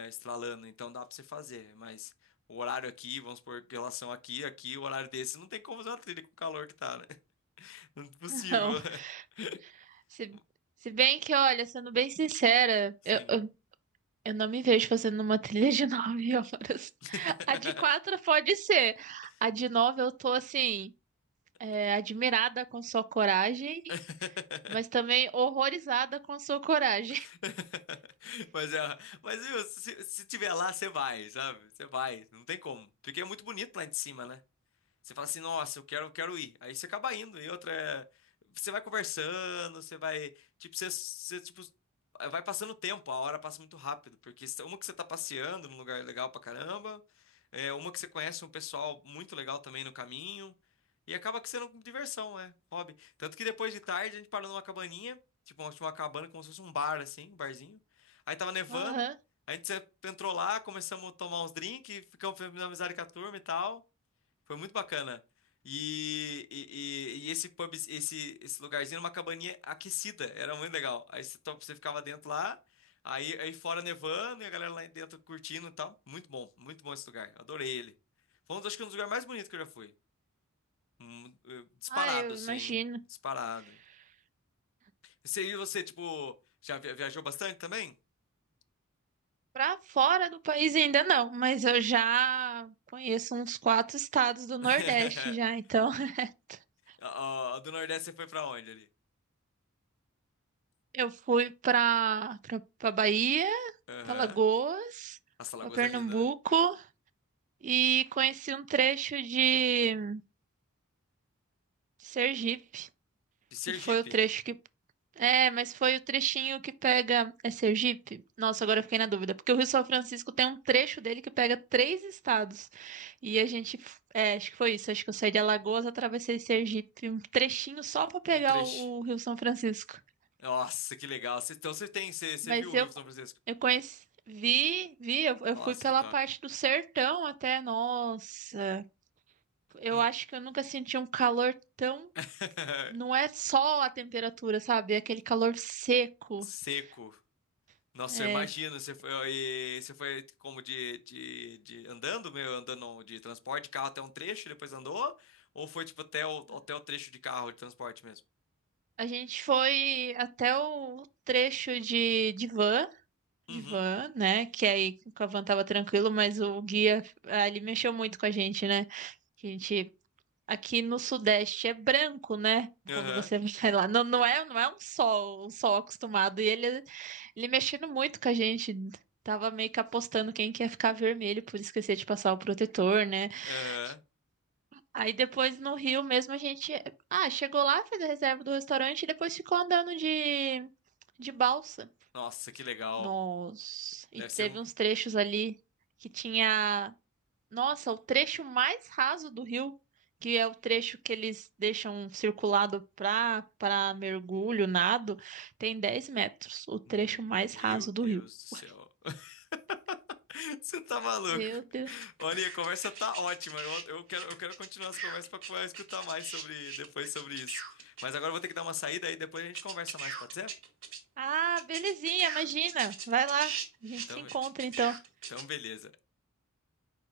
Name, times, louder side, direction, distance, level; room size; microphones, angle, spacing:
voice 1, 0.0-2.1 2.5-7.1 7.6-9.0 9.4-9.6 13.1-13.3 17.0-17.1 17.6-17.9 23.9-24.8 27.2-34.4 35.1-38.0 38.6-41.7 42.2-47.0 47.5-50.5 51.1-55.2 55.6-57.8 58.1-59.1 59.5-63.8 64.5-65.2 65.6-72.6 72.8-77.9 78.5-79.9 81.0-82.8 83.2-83.8 85.0-86.3 86.6-87.9 94.6-95.3 97.0-98.9 103.9-104.4 105.4-106.2 113.5-114.2 128.3-128.9 130.4-133.3 135.5-135.8 136.0-136.1 139.9-140.0 142.2-142.9 146.5-147.2 147.9-158.2 163.5-163.8 172.9-173.3 183.4-184.0 192.1-193.1 194.1-194.6 206.9-207.2 207.5-209.5 209.9-210.0 210.3-220.5 224.1-224.3 225.3-226.0, left 7 dB, 65° left, 0.6 m, -38 dB
voice 2, 8.3-8.8 9.0-9.2 10.2-10.4 10.8-13.5 14.3-20.9 21.6-23.8 24.7-27.3 58.7-59.1 81.9-83.0 89.5-96.6 100.9-103.7 104.0-105.2 105.7-106.8 107.6-110.2 112.0-112.9 113.9-114.6 115.2-130.0 132.5-132.9 133.6-134.0 134.3-138.8 139.7-141.5 141.8-142.1 142.9-146.5 148.1-148.5 159.0-162.9 163.5-169.1 169.4-169.9 170.5-172.7 173.0-178.9 179.3-183.8 184.9-186.8 187.1-190.7 191.2-191.9 193.0-195.5 196.1-196.9 197.5-199.7 200.2-208.2 208.5-208.6 211.3-212.0 221.2-223.6 223.8-225.0, right 7 dB, 35° right, 0.3 m, -29 dB
sound 1, 211.9-213.8 214.1-218.5 218.8-218.9 219.4-221.0 221.3-221.4 221.6-225.4, right 7 dB, 65° right, 1.7 m, -40 dB
5.0 x 4.7 x 4.5 m
head